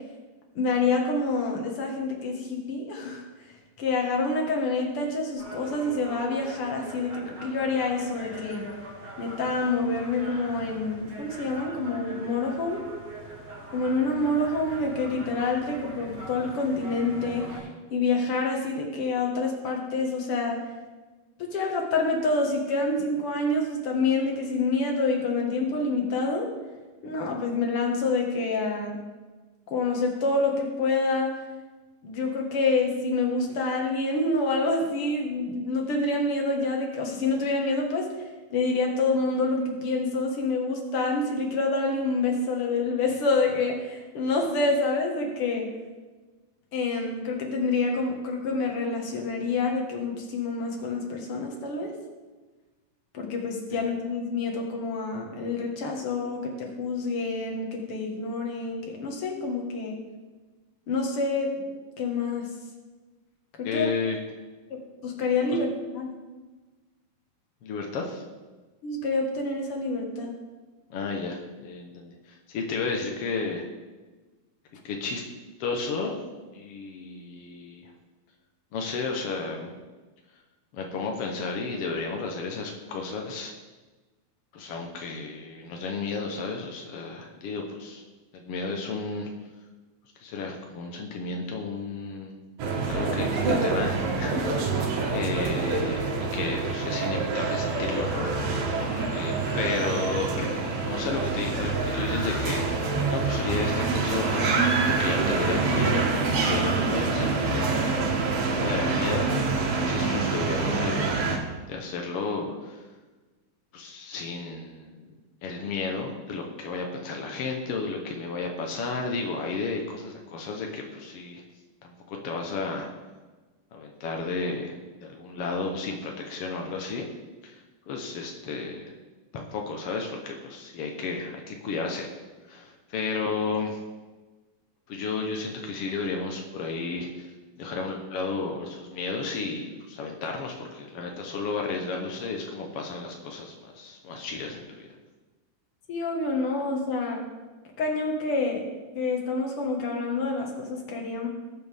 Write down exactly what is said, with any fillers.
Me haría como de esa gente que es hippie, que agarra una camioneta, echa sus cosas y se va a viajar así, de que creo que yo haría eso, de que neta moverme como en, ¿cómo se llama? Como motorhome, como en una motorhome de que literal de por todo el continente y viajar así de que a otras partes, o sea, pues ya adaptarme todo, si quedan cinco años, pues también de que sin miedo y con el tiempo limitado, no, pues me lanzo de que a conocer todo lo que pueda. Yo creo que si me gusta alguien o algo así, no tendría miedo ya de que, o sea, si no tuviera miedo, pues le diría a todo el mundo lo que pienso, si me gustan, si le quiero darle un beso, le doy el beso, de que, no sé, ¿sabes? De que eh, creo que tendría como, creo que me relacionaría de que muchísimo más con las personas, tal vez. Porque pues ya no tienes miedo como a el rechazo, que te juzguen, que te ignoren, que no sé, como que, no sé qué más. Creo Eh, que buscaría bus- libertad, ¿Libertad? buscaría obtener esa libertad. Ah, ya, ya entendí. Sí, te iba a decir que, que, qué chistoso y no sé, o sea, me pongo a pensar y deberíamos hacer esas cosas, pues aunque nos den miedo, ¿sabes? O sea, digo, pues el miedo es un, pues ¿qué será? Como un sentimiento, un, algo que, que no te va eh, y que pues es inevitable sentirlo, ¿no? Eh, pero, no sé lo que te dije, lo que tú dices de que, no, pues sería esta persona que ya no te puede juzgar, que no te puede sentir, no te da miedo, entonces pues deberíamos de, de hacerlo pues, sin el miedo de lo que vaya a pensar la gente o de lo que me vaya a pasar. Digo, hay de cosas a cosas de que pues sí, tampoco te vas a aventar de, de algún lado sin protección o algo así. Pues este, tampoco, ¿sabes? Porque pues sí hay que, hay que cuidarse. Pero pues yo, yo siento que sí deberíamos por ahí dejar a un lado nuestros miedos y pues aventarnos, porque la neta solo arriesgándose es como pasan las cosas más, más chidas en tu vida. Sí, obvio, ¿no? O sea, qué cañón que, que estamos como que hablando de las cosas que haríamos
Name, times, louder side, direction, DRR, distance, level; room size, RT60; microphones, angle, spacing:
voice 1, 0.6-3.2 3.8-8.6 9.2-12.8 13.7-20.6 21.4-26.5 27.0-29.0 29.7-31.3 32.0-38.1 38.5-45.7 46.7-51.9 53.1-60.0 60.9-61.5 62.0-62.4 63.6-63.9 64.7-66.1 68.8-70.3 98.8-99.2 145.9-147.2 147.8-148.6 149.0-151.3, left 3 dB, 50° left, 1 dB, 2.0 m, -27 dB
sound 1, 5.4-17.6, right 1 dB, 55° right, 5.3 m, -42 dB
voice 2, 63.6-64.2 65.5-65.6 67.6-68.2 70.9-73.6 74.8-75.2 75.6-76.2 76.5-77.9 78.7-79.7 80.7-83.5 84.5-88.0 88.3-89.3 90.2-92.4 92.8-98.3 98.5-98.7 99.1-108.1 108.5-111.2 111.7-112.8 113.7-115.1 115.4-121.4 121.8-122.9 123.7-124.7 125.0-127.1 127.4-127.6 127.9-128.9 129.3-132.1 132.5-133.8 134.9-137.3 137.6-144.9, left 4 dB, 80° left, 1 dB, 1.3 m, -33 dB
sound 2, 92.6-111.4, right 4 dB, 75° right, 3.2 m, -26 dB
sound 3, 97.3-107.0, equal, 5° left, 4.1 m, -43 dB
20.0 x 6.9 x 3.5 m, 1.3 s
omnidirectional pair, 4.2 m